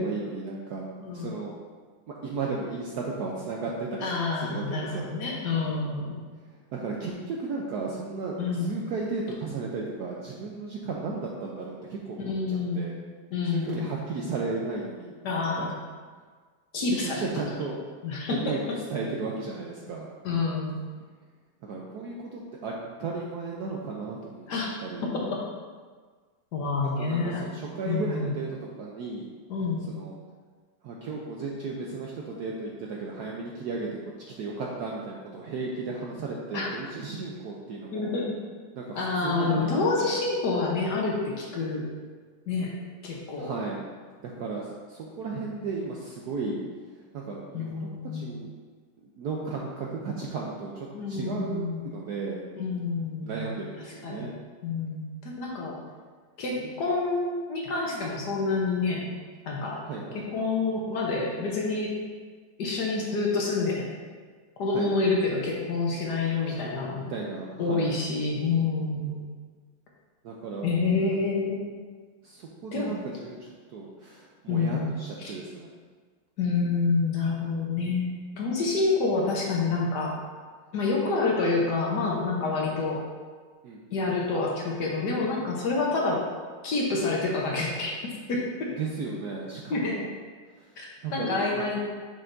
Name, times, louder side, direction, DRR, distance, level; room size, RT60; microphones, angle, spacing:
voice 1, 0.0-0.9 1.1-1.6 2.2-4.1 4.4-5.1 6.7-13.0 13.5-15.1 15.6-15.7 17.2-17.8 18.3-20.1 21.6-25.1 27.0-28.5 28.8-29.2 29.9-30.1 30.8-33.9 34.4-38.2 38.8-38.9 39.2-40.1 43.4-43.9 44.2-46.6 47.1-48.5 49.2-52.4 53.2-54.3 59.9-60.2 64.7-64.9 66.5-66.7 67.1-68.0 70.2-70.7 71.0-71.2 72.2-75.7 83.6-84.0 88.8-90.1 91.0-91.6, right 4 dB, 70° right, -2 dB, 0.9 m, -34 dB
voice 2, 1.0-1.3 4.0-6.2 8.4-8.7 12.3-12.8 13.3-13.9 15.2-15.7 16.7-17.2 18.0-18.4 20.2-20.8 24.5-24.7 26.5-27.4 27.9-28.4 29.5-29.9 36.5-36.7 37.9-38.3 38.9-41.9 42.5-42.7 43.0-43.5 47.5-48.3 50.9-51.9 52.6-54.3 54.6-55.8 56.4-59.1 59.4-59.8 60.1-61.9 62.6-63.9 64.6-67.1 67.6-69.3 70.6-71.6 72.7-72.9 74.5-74.9 75.2-75.3 76.4-80.2 80.7-83.0 83.9-86.2 86.6-87.9 88.3-88.5 89.7-90.0 90.8-90.9 91.1-91.8, left 3 dB, 60° left, -2 dB, 1.3 m, -28 dB
7.1 x 5.4 x 2.6 m, 1.5 s
omnidirectional pair, 2.2 m